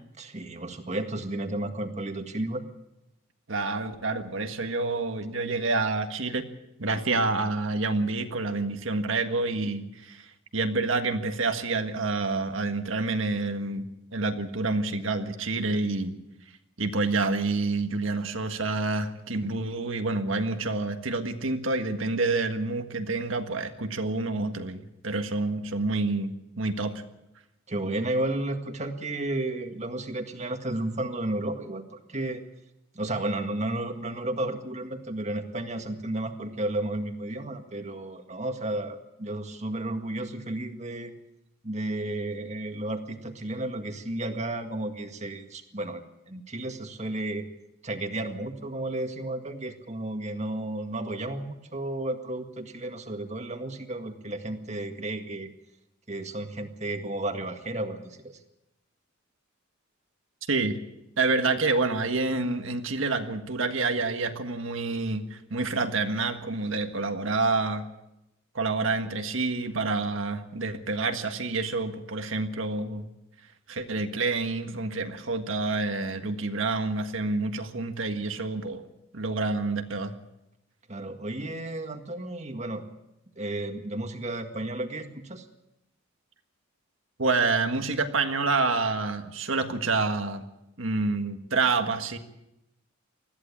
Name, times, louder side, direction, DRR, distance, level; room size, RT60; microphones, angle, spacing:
voice 1, 0.2-2.6 27.7-32.4 33.0-41.1 41.6-47.5 47.8-55.5 56.1-58.4 80.9-82.8 83.4-85.5, right 1 dB, 35° right, 6 dB, 1.8 m, -33 dB
voice 2, 3.5-6.5 6.8-13.8 14.1-16.2 16.8-26.3 26.6-27.0 60.5-60.8 61.2-67.8 68.5-73.1 73.7-78.8 79.1-80.1 87.2-90.4 90.8-92.2, right 3 dB, 70° right, 6 dB, 1.6 m, -28 dB
20.5 x 14.5 x 8.6 m, 0.88 s
head